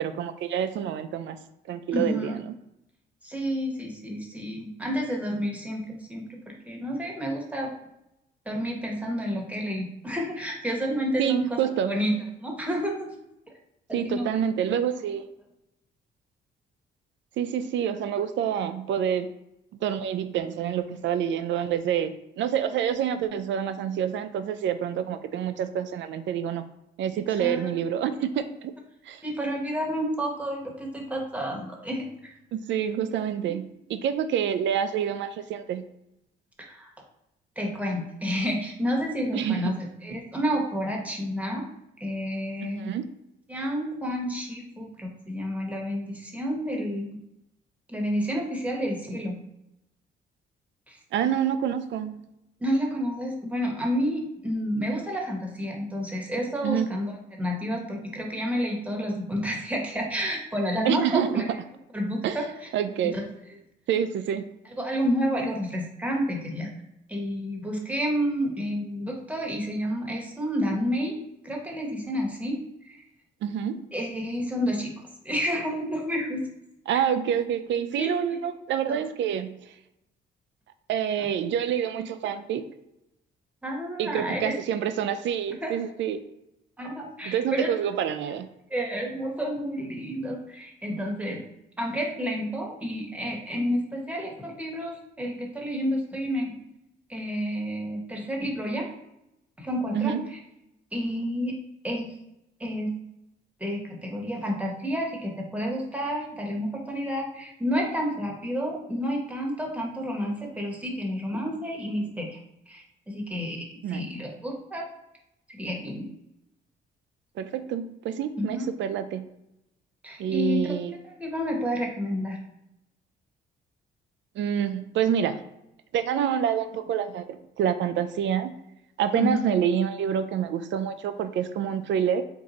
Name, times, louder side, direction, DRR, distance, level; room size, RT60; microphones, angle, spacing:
voice 1, 0.0-1.4 1.7-2.3 11.2-12.0 13.9-15.2 17.4-19.3 19.8-26.6 27.0-28.7 29.1-29.2 32.5-35.8 39.3-39.8 40.1-40.2 42.6-43.1 51.1-52.3 56.6-57.0 60.8-61.6 62.2-62.4 62.7-63.2 63.9-64.4 73.4-73.8 76.9-79.6 80.9-82.6 84.0-86.2 87.3-88.5 99.9-100.2 113.8-114.1 117.4-119.3 120.2-121.0 124.4-125.4 125.9-128.5 129.0-132.2, right 9 dB, 70° right, 10 dB, 0.4 m, -27 dB
voice 2, 1.9-2.4 3.2-7.7 8.5-11.6 11.8-12.1 12.4-13.1 13.9-14.4 27.4-27.7 29.2-32.1 33.4-33.6 36.6-36.9 37.6-41.6 42.0-42.9 43.5-47.2 47.9-49.4 50.9-51.0 52.6-57.1 57.4-61.5 61.9-62.4 63.1-63.2 64.8-66.7 67.1-71.2 71.4-72.6 72.9-73.0 73.9-74.9 75.2-76.4 78.0-78.1 78.9-79.0 81.2-81.3 83.6-84.5 85.6-85.7 86.8-87.7 88.7-91.4 91.8-96.5 97.1-98.9 99.6-100.4 100.9-101.5 101.8-102.1 102.6-102.9 103.6-112.4 112.7-114.9 115.6-116.1 118.4-118.6 120.0-120.8 121.2-122.4 129.1-129.4, equal, 5° right, 0 dB, 1.1 m, -30 dB
3.7 x 2.6 x 4.1 m, 0.84 s
cardioid pair, 90°, 20 cm